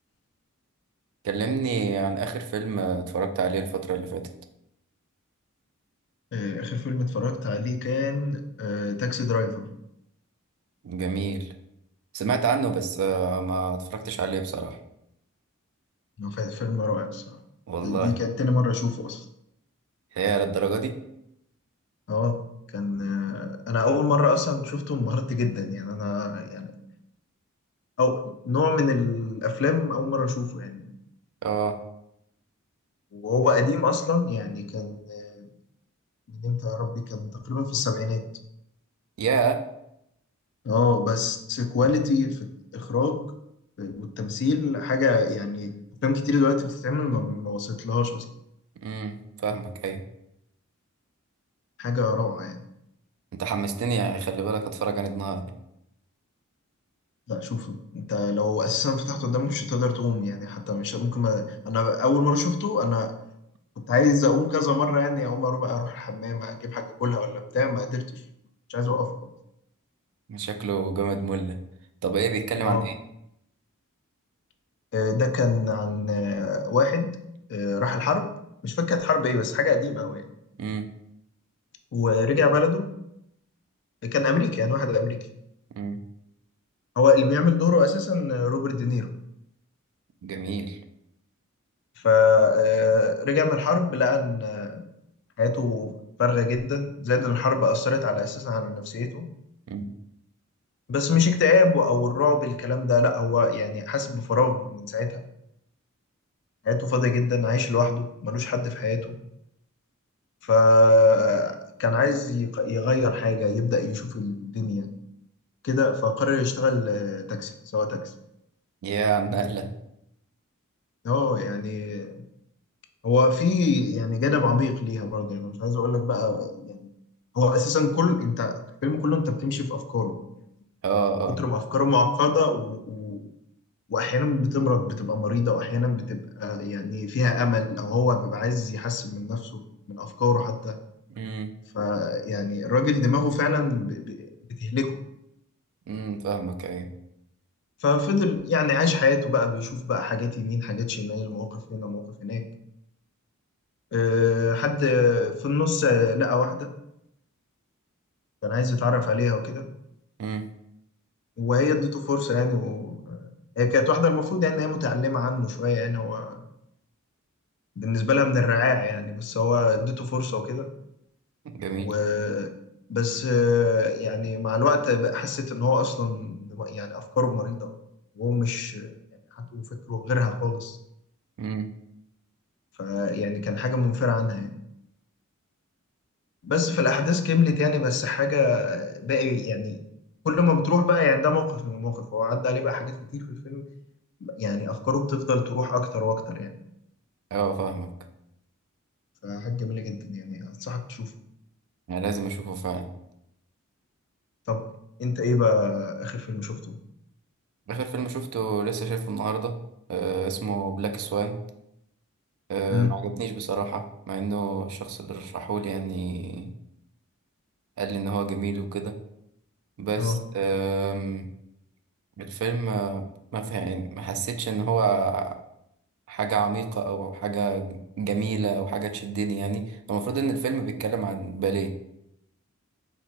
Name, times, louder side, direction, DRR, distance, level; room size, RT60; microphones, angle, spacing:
voice 1, 1.2-4.3 10.8-11.5 12.1-14.8 17.7-18.2 20.1-20.9 31.4-31.8 39.2-39.6 48.8-50.0 53.3-55.5 70.3-71.6 72.0-72.9 80.6-80.9 85.8-86.0 90.2-90.8 99.7-99.9 118.8-119.7 130.8-131.4 141.1-141.5 145.9-146.9 160.2-160.4 171.5-171.9 181.4-181.7 197.3-197.9 201.9-202.9 207.7-209.6 209.9-211.4 212.5-216.5 217.8-219.0 219.8-221.3 222.2-223.1 223.3-225.4 226.1-231.7, right 5 dB, 75° right, 8 dB, 0.3 m, -28 dB
voice 2, 6.3-9.7 16.2-17.2 17.8-19.2 22.1-22.4 22.7-26.7 28.0-30.9 33.1-35.5 36.4-38.2 40.7-43.2 43.8-45.7 46.0-48.2 51.8-52.6 57.3-63.1 63.9-68.0 68.7-69.1 72.6-72.8 74.9-77.1 77.5-78.3 78.6-80.2 81.9-82.9 84.0-85.2 87.0-89.1 92.0-94.9 95.4-99.3 100.9-105.2 106.6-109.2 110.5-114.9 115.6-118.0 121.0-122.2 123.0-126.9 127.3-130.1 131.4-133.2 133.9-139.5 139.9-140.8 141.7-144.3 144.6-144.9 147.8-152.4 153.9-156.7 158.4-159.7 161.4-163.3 163.6-166.4 167.8-170.7 171.8-172.5 172.9-177.7 178.2-178.9 179.4-180.8 182.8-184.5 186.4-189.8 190.2-193.6 194.2-196.5 199.2-201.1 204.5-204.6 205.0-206.8 212.7-212.9 220.0-220.2, left 4 dB, 55° left, 7 dB, 0.3 m, -24 dB
4.1 x 2.1 x 2.9 m, 0.78 s
head